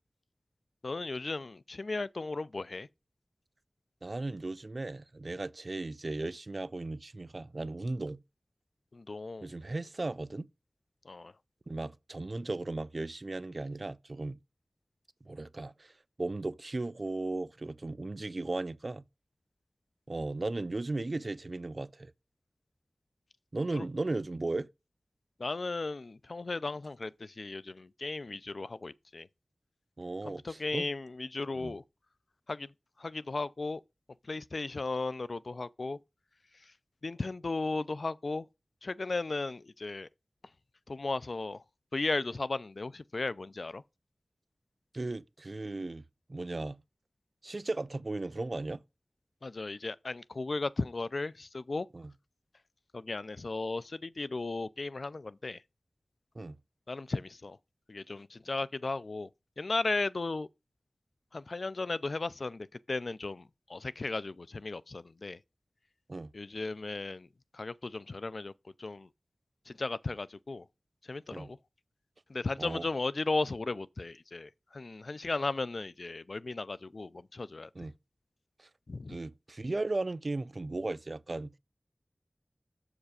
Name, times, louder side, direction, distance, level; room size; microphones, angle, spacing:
voice 1, 0.8-2.9 8.9-9.5 11.1-11.3 23.7-23.9 25.4-29.3 30.2-31.8 32.5-32.7 33.0-33.8 34.3-36.0 37.0-38.5 38.8-40.1 40.9-41.6 41.9-43.8 49.4-51.9 52.9-55.6 56.9-57.6 57.9-59.3 59.6-60.5 61.3-65.4 66.3-67.3 67.5-68.5 68.8-69.1 69.7-70.7 71.1-71.6 72.3-77.7 78.9-79.2, left 3 dB, 70° left, 0.4 m, -35 dB
voice 2, 4.0-8.2 9.4-10.5 11.7-14.4 15.3-15.9 16.2-19.0 20.1-22.1 23.5-24.7 30.0-30.9 31.6-31.8 44.9-46.0 46.3-46.8 47.4-48.8 51.9-52.1 56.4-56.6 66.1-66.3 71.3-71.5 72.6-72.9 77.7-77.9 78.6-78.7 79.1-81.5, right 2 dB, 55° right, 0.5 m, -36 dB
7.4 x 4.9 x 4.9 m
wide cardioid pair, 45°, 0 cm